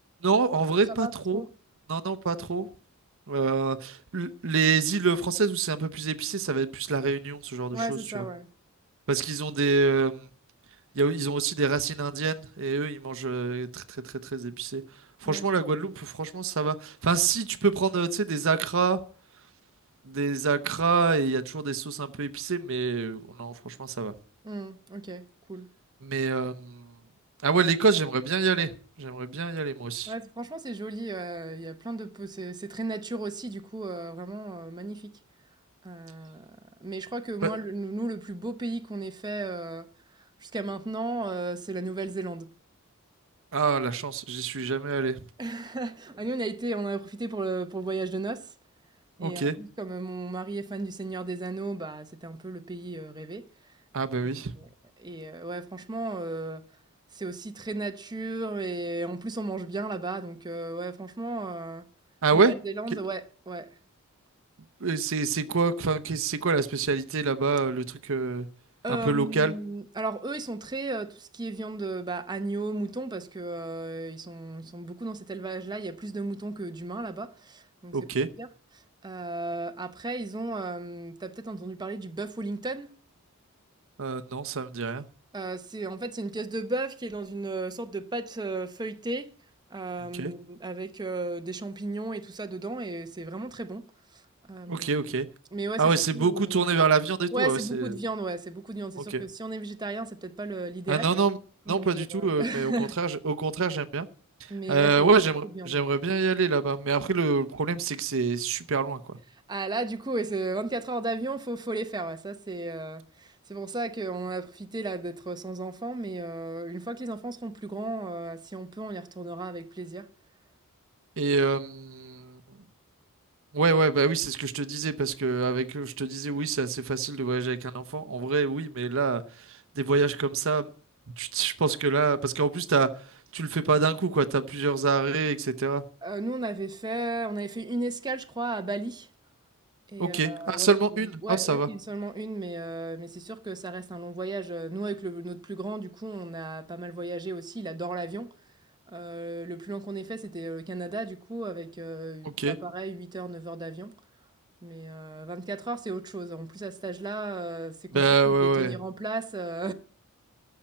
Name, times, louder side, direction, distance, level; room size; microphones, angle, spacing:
voice 1, 0.2-1.4 1.9-2.7 3.3-8.2 9.1-10.1 10.9-14.8 15.2-19.0 20.1-24.1 26.0-26.7 27.4-28.7 29.0-30.1 37.4-37.5 43.5-45.2 49.2-49.6 53.9-54.5 62.2-62.5 64.8-68.5 68.9-69.5 77.9-78.3 84.0-85.0 90.2-90.3 94.7-95.3 95.8-98.0 99.0-99.2 100.9-101.4 101.7-104.1 104.7-109.1 121.2-122.4 123.5-129.2 129.8-130.7 131.2-132.9 133.3-135.8 140.0-141.7 152.2-152.6 157.9-158.8, right 4 dB, 65° right, 0.8 m, -26 dB
voice 2, 0.9-1.5 7.7-8.5 15.3-15.5 24.4-25.2 25.5-25.7 30.1-35.1 35.8-36.5 36.8-39.9 40.4-42.5 45.4-48.5 49.2-53.4 54.2-54.7 55.0-56.6 57.1-61.8 62.3-63.7 68.8-78.0 78.4-78.5 79.0-82.9 85.3-89.3 89.7-93.8 94.5-95.0 95.5-96.6 97.3-101.1 101.7-103.0 104.5-105.1 105.4-105.8 109.5-120.1 136.0-139.1 139.9-148.3 148.9-153.9 154.6-159.7, right 2 dB, 20° right, 0.8 m, -34 dB
13.0 x 5.7 x 8.7 m
head